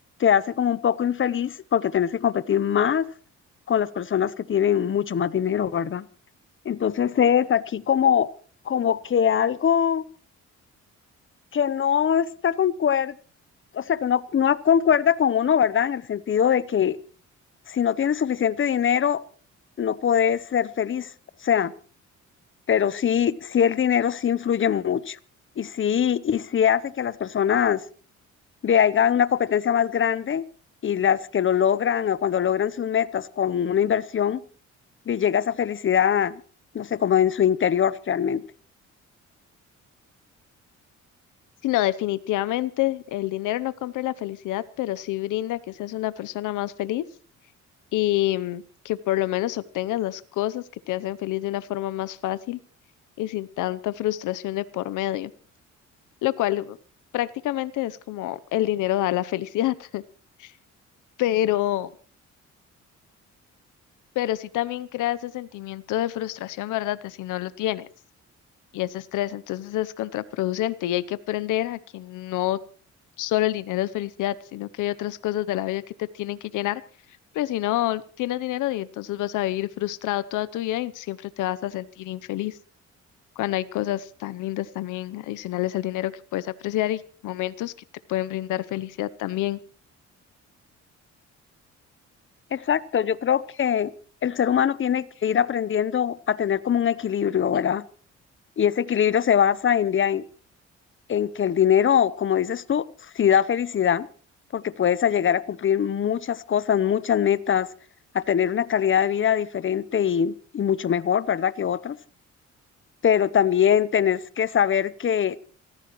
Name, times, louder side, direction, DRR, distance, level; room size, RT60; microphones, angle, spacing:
voice 1, 0.2-3.0 3.7-6.1 6.6-8.3 8.7-10.0 11.5-13.1 13.7-17.0 17.7-19.2 19.8-21.1 21.4-21.7 22.7-25.2 25.6-27.8 28.6-30.4 30.8-34.4 35.1-36.4 36.7-38.4 92.5-93.9 94.2-97.8 98.6-100.2 101.1-102.9 103.2-104.1 104.5-107.7 108.1-112.0 113.0-115.4, left 8 dB, 40° left, 18 dB, 0.8 m, -22 dB
voice 2, 41.6-47.0 47.9-52.6 53.2-55.3 56.2-56.8 57.1-60.0 60.4-60.5 61.2-61.9 64.1-67.9 68.7-72.6 73.2-76.8 77.3-82.6 83.4-87.7 88.1-89.6, left 14 dB, 85° left, 17 dB, 0.8 m, -27 dB
27.5 x 14.5 x 3.1 m, 0.42 s
cardioid pair, 90°, 30 cm